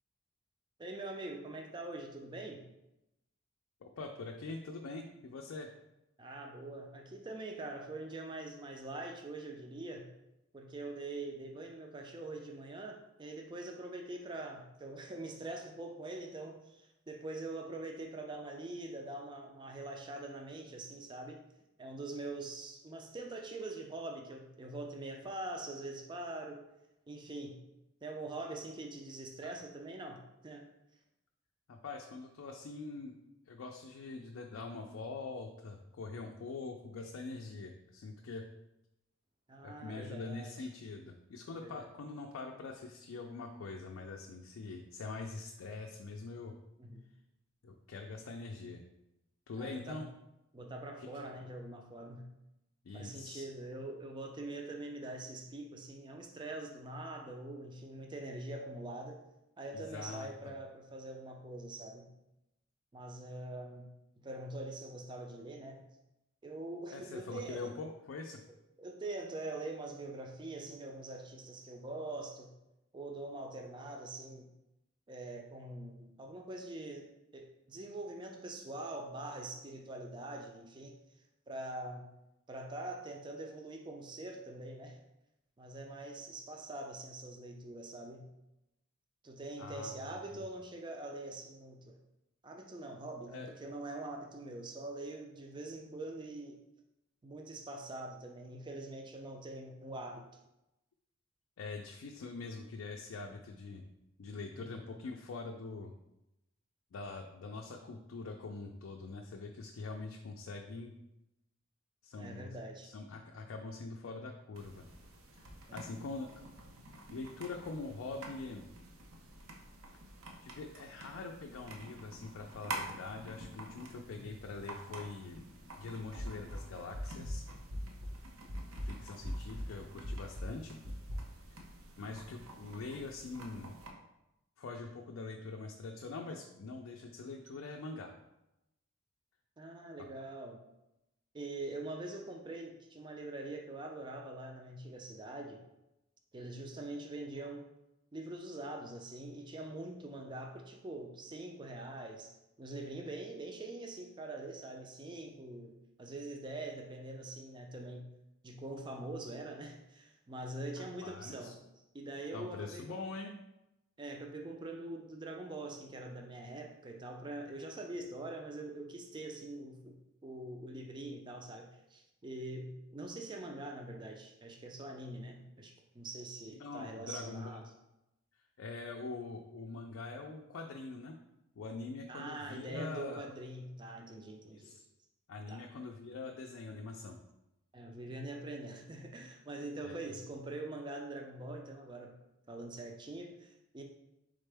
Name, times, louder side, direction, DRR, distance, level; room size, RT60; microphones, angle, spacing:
voice 1, 0.8-2.6 6.2-10.1 10.5-21.4 21.8-26.6 27.1-27.6 28.0-30.6 39.5-40.7 41.6-41.9 46.8-47.0 49.6-50.0 50.5-52.3 52.9-59.2 59.6-62.1 62.9-63.9 64.2-65.8 66.4-67.7 68.8-72.5 72.9-74.5 75.1-81.0 81.5-82.1 82.5-85.0 85.6-88.3 89.2-92.0 92.4-96.6 97.2-100.3 104.5-104.7 112.1-112.9 115.7-115.9 124.1-124.2 139.6-140.6 141.3-145.6 146.3-147.7 148.1-158.1 158.4-161.6 161.9-163.0 164.0-170.0 170.2-177.6 182.1-184.8 185.5-185.6 187.7-192.1 192.5-193.8, right 2 dB, 20° right, 3 dB, 0.4 m, -44 dB
voice 2, 3.8-5.7 29.4-29.5 31.7-33.1 33.5-38.5 39.6-46.5 47.6-48.8 49.5-50.1 51.0-51.1 52.8-53.4 59.7-60.5 66.9-68.4 89.6-90.4 93.3-93.5 101.6-103.9 104.2-105.9 106.9-110.9 112.0-112.6 112.8-114.9 115.4-116.5 117.1-118.7 120.4-125.5 125.8-127.5 128.8-130.8 131.5-131.6 132.0-133.7 134.6-138.1 160.8-161.5 162.3-163.4 176.5-177.6 178.6-181.1 181.6-183.2 184.5-184.9 185.3-187.2 189.8-190.1, left 3 dB, 80° left, 2 dB, 0.4 m, -44 dB
sound 1, 114.6-133.9, right 2 dB, 90° right, 0.7 m, -49 dB
sound 2, 126.2-128.2 128.5-131.2, equal, 55° right, 0.8 m, -40 dB
4.3 x 3.7 x 3.3 m, 0.89 s
head